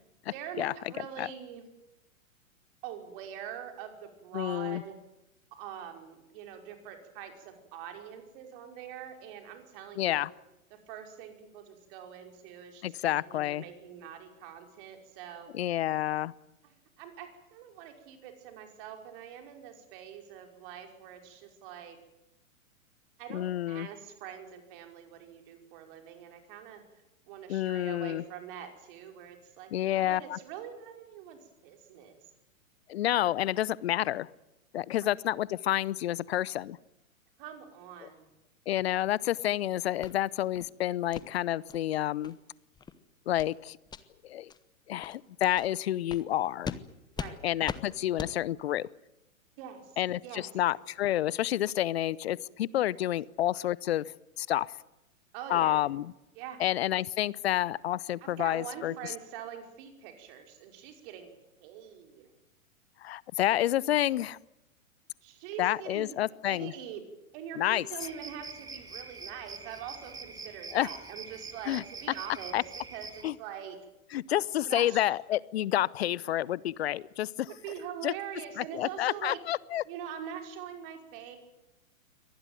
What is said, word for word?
They're Yeah, not I get that. really aware of the Mm. broad, um, you know, different types of audiences on there, and I'm telling you, Yeah. the first thing people just go into is just thinking you're Exactly. making naughty content, so Yeah. I'm I kinda wanna keep it to myself, and I am in this phase of life where it's just like I don't Mm. ask friends and family, "What do you do for a living?" And I kinda wanna stray away Mm. from that too, where it's like, you know Yeah. what, it's really not anyone's business. No, and it doesn't matter, that 'cause that's Right. not what defines you as a person. Come on. You know, that's the thing is, uh, that's always been, like, kind of the, um, like, that is who you are, Right. and that puts you in a certain group, Yes, and it's just yes. not true, especially this day and age, it's people are doing all sorts of stuff, Oh, yeah. um, Yeah. and and I think that also I've got provides one for just friend selling feet pictures, and she's getting paid. That is a thing. She's That is getting a thing. paid, and your feet don't Nice. even have to be really nice, I've also considered that, I'm just like, to be honest, because it's like, Just to say gosh that it you got paid for it would be great, just to Would be just to hilarious, say and it's also like, you know, I'm not showing my face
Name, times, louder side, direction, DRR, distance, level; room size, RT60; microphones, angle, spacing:
voice 1, 0.3-1.7 2.8-5.0 5.5-10.3 10.7-15.5 16.6-22.0 23.2-26.8 27.3-32.2 35.0-35.1 37.4-38.3 47.1-47.4 49.6-50.5 55.3-55.8 56.4-56.6 58.2-61.3 61.6-62.3 65.2-66.1 66.4-67.0 67.3-73.8 74.7-75.1 77.5-79.4 79.9-81.4, right 9 dB, 40° right, 5 dB, 5.6 m, -44 dB
voice 2, 4.3-4.8 10.0-10.3 12.8-13.6 15.5-16.3 23.3-23.9 27.5-28.2 29.7-30.4 32.9-34.3 34.7-36.8 38.0-38.1 38.7-42.4 43.3-43.8 44.2-44.5 44.9-46.7 47.4-48.9 50.0-54.0 54.4-54.7 55.5-56.1 56.6-58.9 63.0-64.4 65.6-66.7 67.6-67.8 70.7-70.9 71.7-71.8 72.5-72.6 73.2-73.3 74.1-77.5 78.0-78.1 78.6-79.8, left 13 dB, 50° left, 24 dB, 0.8 m, -29 dB
sound 1, 40.0-40.1 40.5-40.7 41.1-41.3 41.7-41.8 42.2-42.3 42.7-42.9 43.4-43.5 43.9-44.0 44.5-44.6 45.0-45.2 45.6-45.7 46.1-46.2 46.6-46.8 47.1-47.3 47.6-47.8 48.2-48.3, left 6 dB, 10° left, 1.0 m, -39 dB
sound 2, 68.0-73.3, right 4 dB, 10° right, 2.2 m, -45 dB
24.0 x 19.0 x 9.3 m, 0.94 s
figure-of-eight pair, 115°, 42 cm